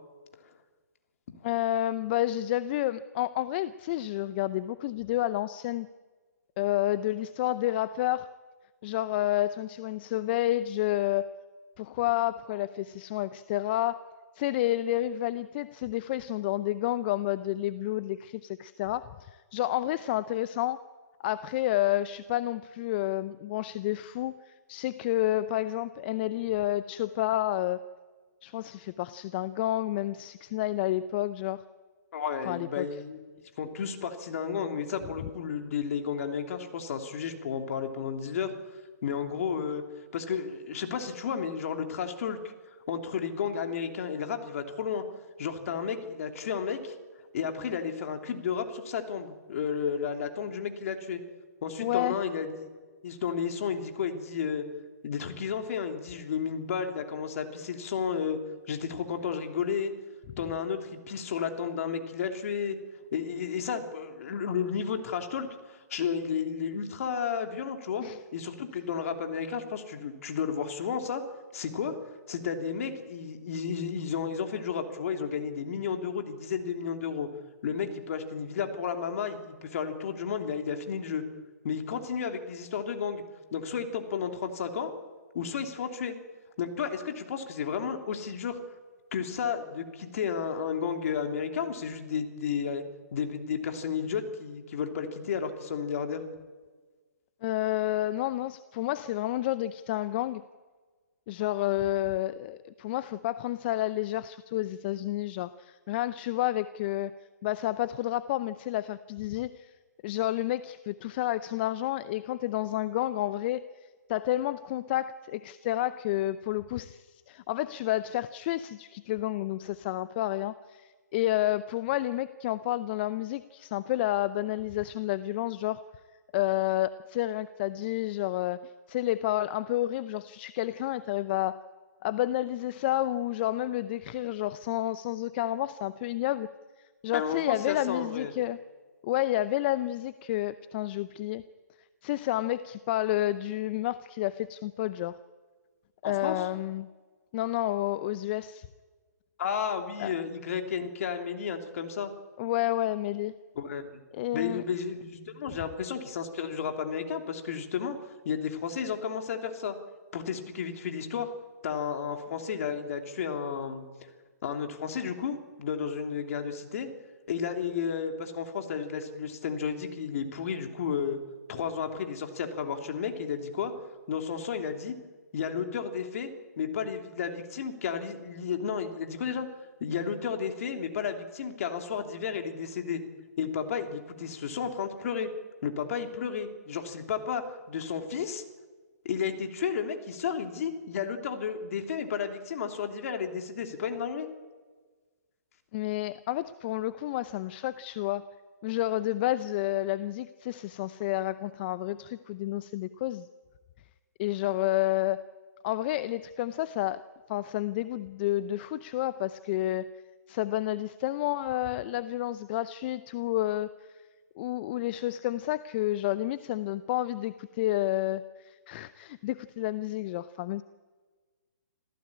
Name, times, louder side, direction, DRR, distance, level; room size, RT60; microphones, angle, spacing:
voice 1, 1.4-5.9 6.6-8.3 8.8-11.4 11.8-14.0 14.4-20.8 21.2-27.8 28.4-31.6 32.5-32.9 51.8-52.1 68.0-68.2 97.4-100.4 101.3-107.1 107.4-109.7 110.0-113.6 114.1-125.8 126.3-131.6 132.0-136.5 137.0-138.6 139.0-141.4 142.0-145.2 146.0-146.9 147.3-148.7 150.0-150.1 152.4-153.3 154.1-154.6 195.7-198.2 198.6-203.3 204.2-205.2 205.6-207.0 207.3-209.9 210.3-213.7 214.4-220.6, left 14 dB, 35° left, 14 dB, 0.6 m, -30 dB
voice 2, 32.1-33.2 33.6-38.5 39.0-39.8 40.1-42.4 42.9-45.0 45.4-46.9 47.3-51.2 51.6-52.7 53.0-54.6 55.0-58.4 58.7-59.9 60.4-62.8 63.1-68.0 68.3-71.2 71.5-71.9 72.3-77.3 77.6-81.2 81.6-83.2 83.5-84.9 85.3-86.2 86.6-88.6 89.1-92.8 93.1-96.2 137.1-138.3 146.0-146.4 149.4-152.1 153.5-153.8 154.3-158.0 158.2-159.7 160.1-161.3 161.6-163.8 164.4-166.9 167.3-171.2 171.5-173.7 174.1-174.9 175.3-176.3 176.6-179.5 179.8-183.0 183.4-185.3 185.6-188.4 189.0-194.3, left 7 dB, 55° left, 5 dB, 3.1 m, -32 dB
26.5 x 15.5 x 8.8 m, 1.4 s
hypercardioid pair, 140°, 10 cm